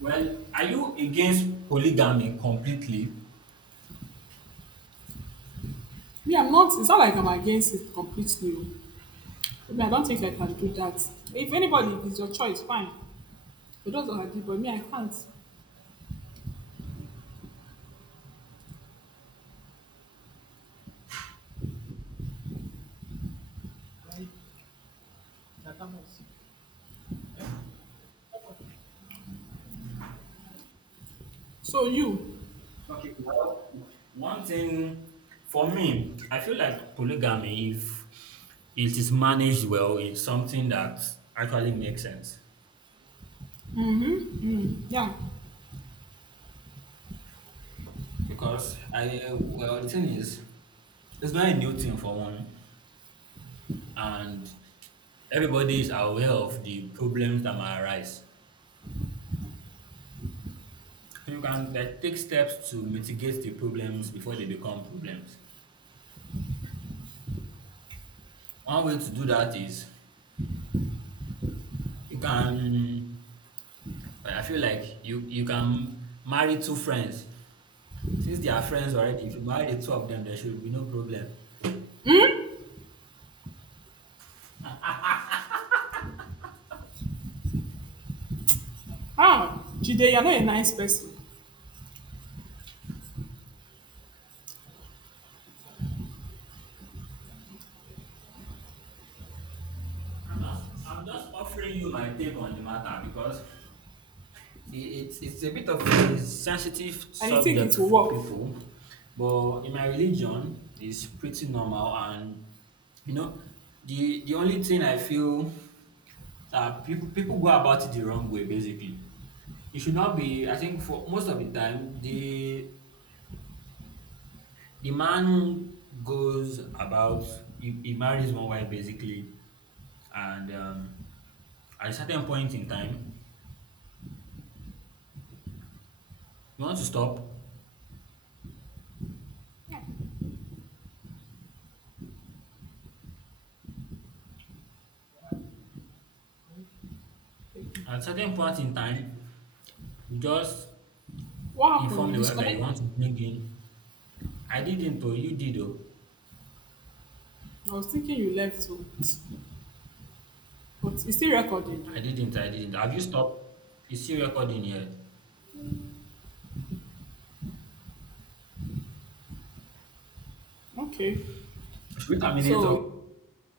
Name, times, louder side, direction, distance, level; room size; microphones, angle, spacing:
voice 1, 0.0-3.2 21.1-21.4 27.4-27.7 29.8-30.2 32.9-33.9 34.1-35.1 35.5-38.4 38.8-42.4 47.9-48.0 48.3-50.5 51.2-52.6 54.0-54.6 55.3-58.2 61.3-65.4 68.7-69.9 72.1-73.2 74.2-77.3 78.3-81.3 81.6-81.9 84.6-86.9 100.3-103.7 104.4-107.7 108.1-112.4 113.1-113.4 113.8-115.6 116.5-119.1 119.7-122.7 124.6-129.3 130.1-131.0 131.8-133.2 136.6-137.3 147.7-149.3 150.1-150.7 151.8-153.4 154.5-155.8 161.9-163.3 163.9-165.1 172.0-172.8, right 5 dB, 85° right, 0.5 m, -29 dB
voice 2, 6.2-8.7 9.7-10.9 11.3-12.9 13.9-15.1 16.4-16.5 16.9-17.0 21.6-21.7 22.2-22.6 23.2-23.3 24.1-24.3 25.6-26.0 28.5-28.6 29.1-29.4 29.7-30.1 31.7-32.2 43.7-45.3 45.7-45.8 48.0-48.5 53.7-53.8 58.8-59.1 59.4-59.5 60.2-60.3 66.3-66.5 66.8-67.0 67.3-67.4 70.4-70.9 71.2-71.5 71.8-71.9 72.2-72.3 73.9-74.0 78.0-78.5 82.1-82.3 87.0-87.6 88.1-88.6 88.9-91.1 93.2-93.3 95.8-96.1 100.3-100.8 107.2-108.1 122.1-122.2 132.8-132.9 139.7-140.3 145.2-145.4 146.5-146.6 147.6-147.8 149.8-149.9 151.1-152.5 154.6-154.7 157.7-159.4 160.8-162.0 165.5-165.8 166.5-166.6 167.4-167.5 168.6-168.8 170.8-171.2 172.5-172.8, right 3 dB, 25° right, 0.8 m, -26 dB
16.0 x 12.5 x 4.0 m
head